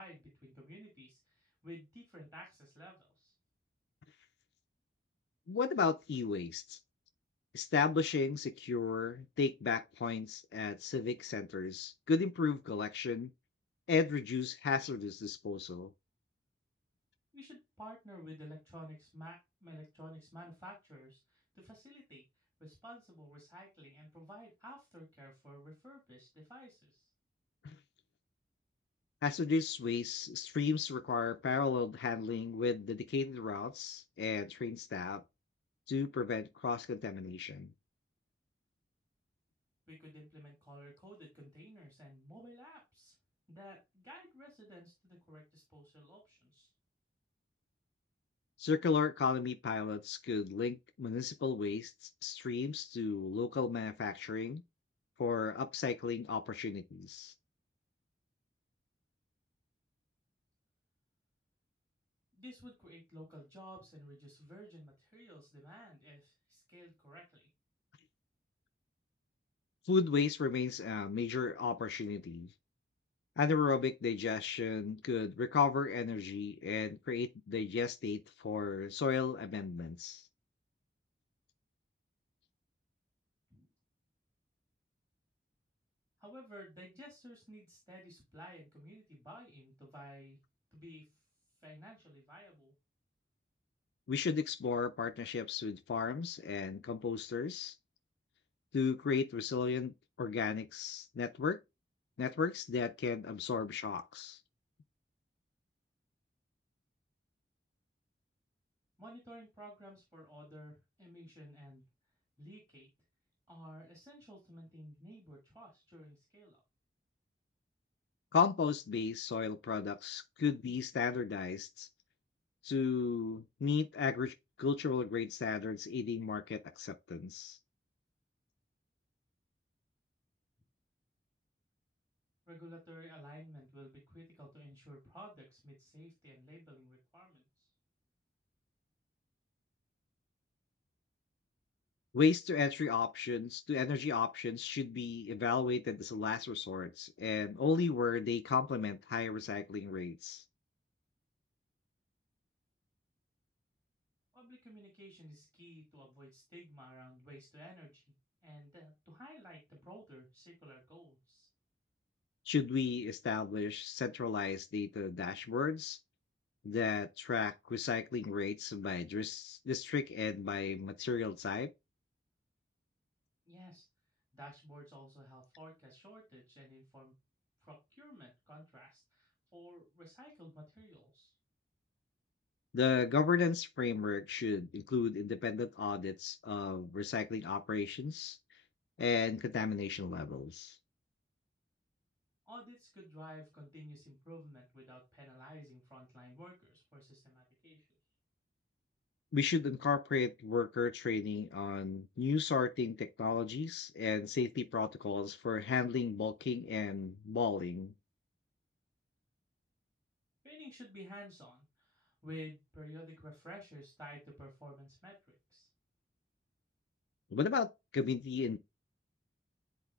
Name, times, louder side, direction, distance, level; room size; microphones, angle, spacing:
voice 1, 0.0-3.3 17.3-27.1 39.9-43.2 43.5-46.7 62.3-67.5 83.5-83.7 86.2-90.4 90.7-91.2 91.6-92.7 109.0-111.8 112.4-112.9 113.5-116.6 132.5-137.7 154.3-158.0 158.4-161.5 173.5-173.9 174.3-177.1 177.6-181.4 192.5-197.9 210.4-215.7, equal, 20° right, 1.9 m, -54 dB
voice 2, 5.5-6.8 7.5-13.3 13.9-15.9 29.2-35.2 35.9-37.7 48.6-54.6 55.2-57.3 69.9-72.5 73.4-80.3 94.1-97.7 98.7-101.6 102.2-104.4 118.3-121.9 122.6-127.6 142.1-150.4 162.5-166.0 166.6-171.7 182.7-188.4 189.0-190.8 199.3-207.9 217.3-217.7 217.9-218.6, left 5 dB, 75° left, 0.3 m, -34 dB
10.0 x 4.1 x 2.3 m
head